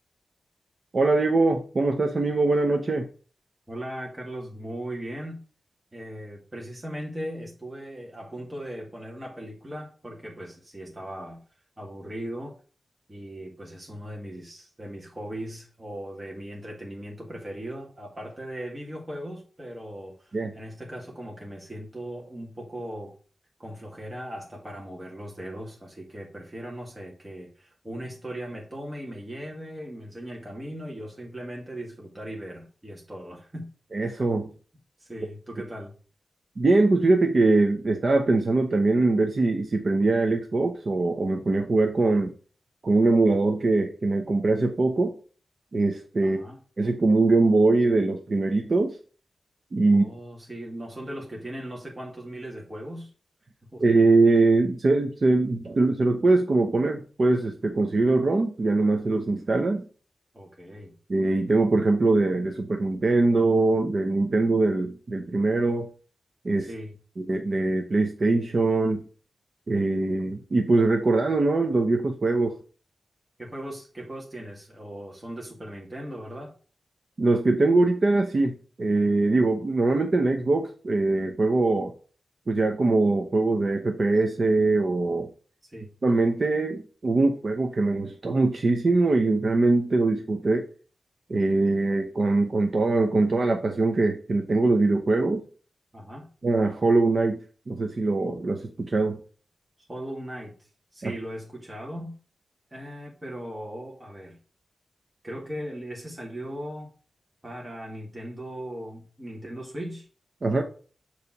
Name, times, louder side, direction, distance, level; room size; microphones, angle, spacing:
voice 1, 0.9-3.1 20.3-20.5 33.9-34.5 36.6-42.3 42.8-45.2 45.7-46.4 46.8-49.0 49.7-50.1 53.8-59.8 61.1-65.9 66.4-66.7 67.2-69.0 69.7-72.6 77.2-81.9 82.5-85.3 86.0-90.7 91.3-95.4 96.4-97.4 97.7-99.2 110.4-110.6, right 3 dB, 55° right, 0.9 m, -22 dB
voice 2, 3.7-5.4 5.9-11.4 11.8-12.6 13.1-23.1 23.6-33.7 35.0-35.9 46.2-46.6 49.9-53.1 53.7-53.8 60.3-60.9 66.6-66.9 73.4-76.5 85.6-85.9 95.9-96.3 99.8-102.1 102.7-104.4 105.2-106.9 107.4-110.1, equal, 25° right, 1.9 m, -38 dB
6.8 x 3.2 x 6.0 m
cardioid pair, 60°, 0 cm